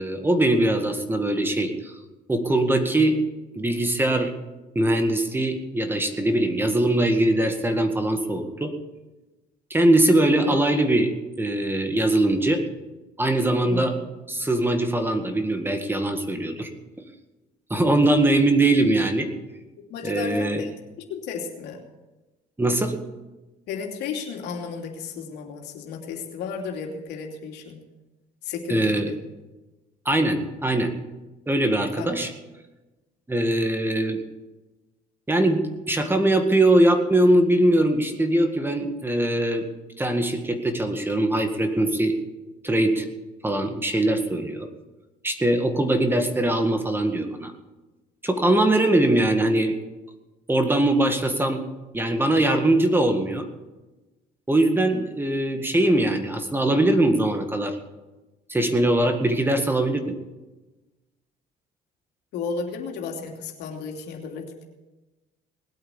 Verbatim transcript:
Eee, o beni biraz aslında böyle şey, okuldaki bilgisayar mühendisliği ya da, işte, ne bileyim, yazılımla ilgili derslerden falan soğuttu. Kendisi böyle alaylı bir, eee, yazılımcı. Aynı zamanda sızmacı falan da, bilmiyorum, belki yalan söylüyordur. Ondan da emin değilim yani. Sızmaca derken Eee penetration test mi? Nasıl? Penetration anlamındaki sızma mı? Sızma testi vardır ya bir penetration, security Eee, gibi. aynen, aynen. Öyle bir arkadaş. Tamam. Eee, yani şaka mı yapıyor, yapmıyor mu bilmiyorum. İşte diyor ki ben, eee, bir tane şirkette çalışıyorum. High frequency trade falan bir şeyler söylüyor. İşte okuldaki dersleri alma falan diyor bana. Çok anlam veremedim yani, hani, oradan mı başlasam? Yani bana yardımcı da olmuyor. O yüzden, eee, şeyim yani, aslında alabilirdim bu zamana kadar. Seçmeli olarak bir iki ders alabilirdim. Bu olabilir mi acaba seni kıskandığı için ya da rakip?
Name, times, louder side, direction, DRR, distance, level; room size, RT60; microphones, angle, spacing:
voice 1, 0.0-1.9 2.3-3.2 3.6-4.3 4.8-8.7 9.7-11.1 11.4-12.6 13.2-13.9 14.3-16.7 17.7-19.3 20.0-20.6 22.6-23.0 28.7-29.1 30.1-31.0 31.5-32.3 33.3-34.2 35.3-39.6 40.0-42.2 42.6-43.1 43.4-44.7 45.2-47.5 48.2-49.8 50.5-51.6 51.9-53.5 54.5-57.8 58.5-60.2, right 1 dB, 10° right, 6 dB, 1.9 m, -21 dB
voice 2, 19.9-20.7 21.1-21.8 23.7-27.8 28.4-29.2 32.0-32.1 62.3-64.7, left 5 dB, 85° left, 2 dB, 2.9 m, -33 dB
19.5 x 8.8 x 7.3 m, 1.1 s
cardioid pair, 110°, 17 cm